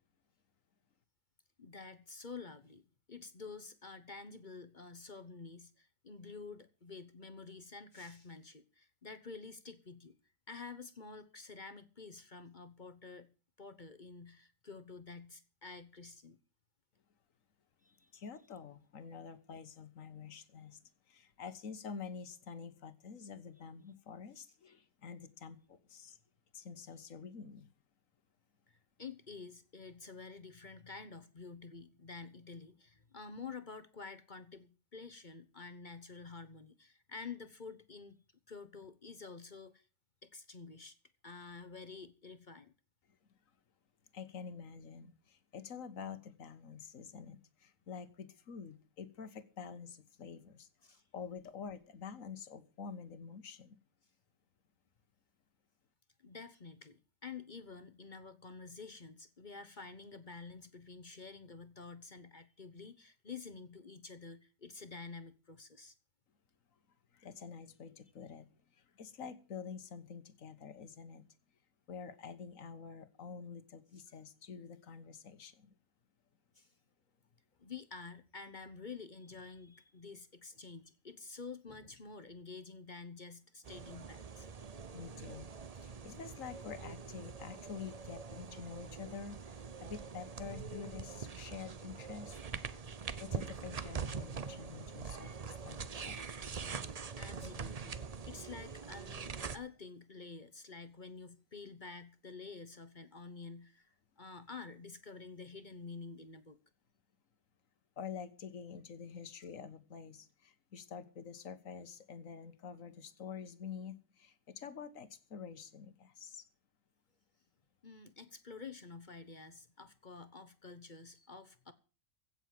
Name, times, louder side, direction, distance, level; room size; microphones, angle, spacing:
voice 1, 1.6-10.2 10.5-13.3 13.6-16.4 17.8-18.1 28.7-38.2 38.5-39.9 40.2-41.0 41.2-42.7 50.8-51.0 56.2-65.9 76.5-76.7 77.6-84.5 91.4-91.5 97.2-106.6 117.8-121.7, left 4 dB, 35° left, 1.0 m, -49 dB
voice 2, 18.1-20.8 21.1-26.2 26.5-27.7 43.3-43.4 44.1-53.8 66.7-66.8 67.1-71.3 71.9-75.7 84.9-92.4 93.2-96.2 108.0-116.5, left 6 dB, 50° left, 1.5 m, -48 dB
sound 1, 83.6-99.6, right 5 dB, 60° right, 0.4 m, -44 dB
16.0 x 7.2 x 7.6 m
omnidirectional pair, 1.8 m